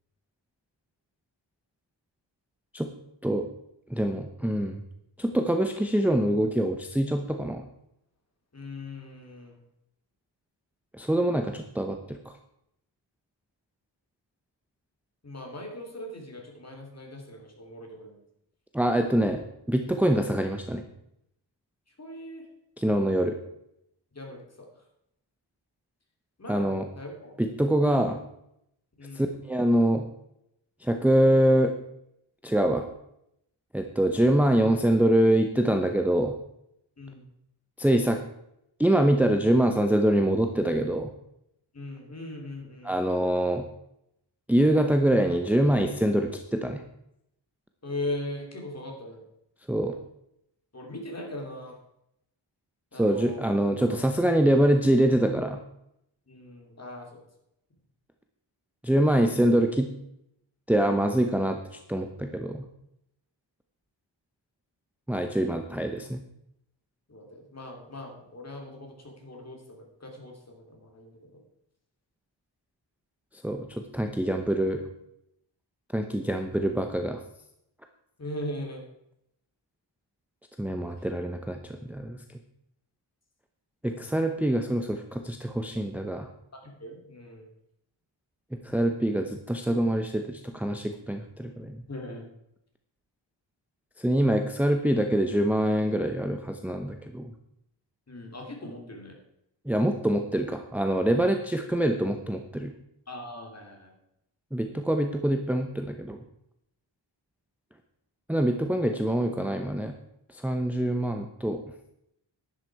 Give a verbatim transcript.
ちょっと、でも、うん。ちょっと株式市場の動きは落ち着いちゃったかな。うーん。そうでもないか、ちょっと上がってるか。まあ、マイクロストラテジーがちょっとマイナスになりだしてるのがちょっとおもろいところであります。あ、えっとね、ビットコインが下がりましたね。ひょえー、昨日の夜。やばいくさ。まあ、あの、だいぶ、ビットコが普通うん。にあの、ひゃく、違うわ。えっと、じゅうまんよんせんドルいってたんだけど、うん。ついさ、今見たらじゅうまんさんぜんドルに戻ってたけど、うん。うん。うん。あのー夕方ぐらいにじゅうまんせんドル切ってたね。うん。えー、結構下がったね。そう。俺見てないからな。あそう、じゅ、あのの、ちょっとさすがにレバレッジ入れてたから、うん。ああ、そうかそうか。じゅうまんせんドル切って、あ、まずいかなってちょっと思ったけど、まあ一応今耐えですね。うわでまあまあ、俺はもともと長期ホールド落ちてたんだ、ガチホールド落ちてたんだからまだいいんだけど。そう、ちょっと短期ギャンブル、短期ギャンブルバカが、ちょっと目も当てられなくなっちゃうんであれですけど。エックスアールピー がそろそろ復活してほしいんだが、あ、うん。エックスアールピー がずっと下止まりしてて、ちょっと悲しいことになってるからね。普通に今 エックスアールピー だけでじゅうまん円ぐらいあるはずなんだけど、うん。あ、結構持ってるね。いや、もっと持ってるか。あの、レバレッジ含めるともっと持ってる。ああ、はいはいはい。ビットコはビットコでいっぱい持ってるんだけど、ビットコインが一番多いかな、今ね。さんじゅうまんと、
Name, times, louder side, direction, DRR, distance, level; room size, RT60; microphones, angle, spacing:
voice 1, 3.9-4.8 5.2-7.6 11.0-12.2 18.7-20.8 22.8-23.4 26.5-26.9 27.4-28.2 29.1-30.1 30.8-31.7 32.4-32.9 33.7-36.3 37.8-38.2 38.8-41.1 42.8-43.7 44.5-46.8 49.7-50.0 52.9-55.6 58.8-59.9 60.7-61.6 61.9-62.7 65.1-66.2 73.4-74.8 75.9-77.2 80.6-82.2 83.8-86.3 88.6-91.8 94.0-97.3 99.7-102.7 104.5-106.2 108.3-109.9 110.3-111.6, right 1 dB, 5° right, 5 dB, 0.7 m, -24 dB
voice 2, 8.5-9.6 15.2-18.2 22.0-22.4 24.1-24.7 26.4-27.4 27.8-27.9 29.0-29.3 37.0-37.3 41.7-43.0 47.8-49.2 50.7-51.8 52.9-53.5 53.9-54.0 56.3-57.2 67.1-71.4 78.2-78.8 83.9-84.4 86.5-87.5 91.9-92.3 98.1-99.1 103.1-103.9, left 1 dB, 35° left, 1 dB, 2.9 m, -40 dB
11.0 x 10.5 x 4.7 m, 0.79 s
wide cardioid pair, 130°, 47 cm